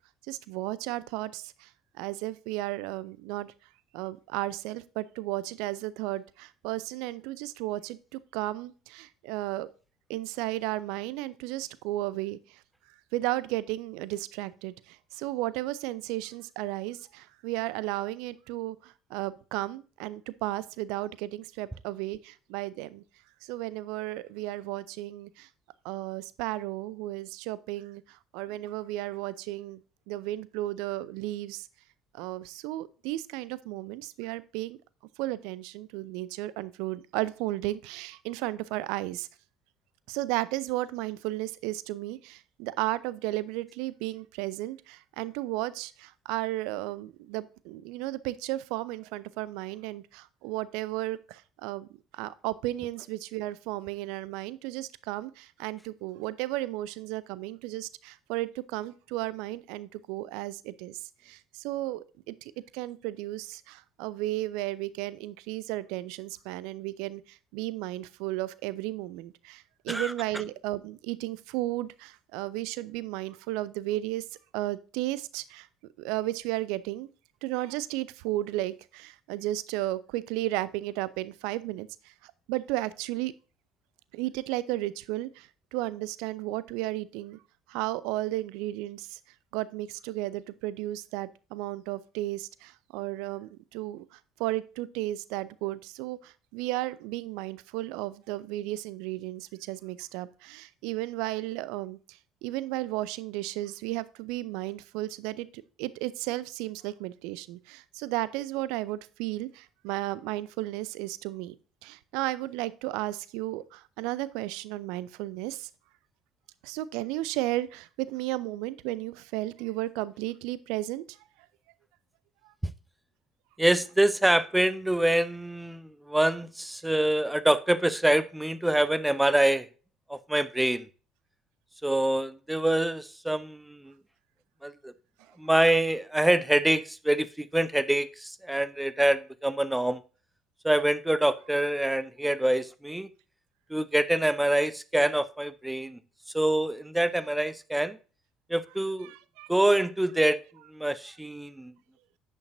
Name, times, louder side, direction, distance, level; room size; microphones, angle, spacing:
voice 1, 0.3-1.7 2.0-3.5 3.9-9.7 10.1-12.6 13.1-23.0 23.4-25.5 25.8-29.8 30.1-31.7 32.1-34.8 35.2-39.3 40.1-51.9 52.1-74.2 74.5-75.7 76.0-77.1 77.4-83.3 84.1-87.4 87.7-89.2 89.5-115.7 116.6-121.2 122.4-122.5 149.0-149.5, right 17 dB, 60° right, 0.5 m, -34 dB
voice 2, 123.6-129.7 130.1-130.8 131.8-133.9 134.6-134.9 135.4-140.0 140.6-143.1 143.7-146.0 146.3-148.0 148.5-149.1 149.5-150.4 150.7-151.7, right 1 dB, 5° right, 0.7 m, -25 dB
10.5 x 8.6 x 2.6 m
figure-of-eight pair, 55°, 0 cm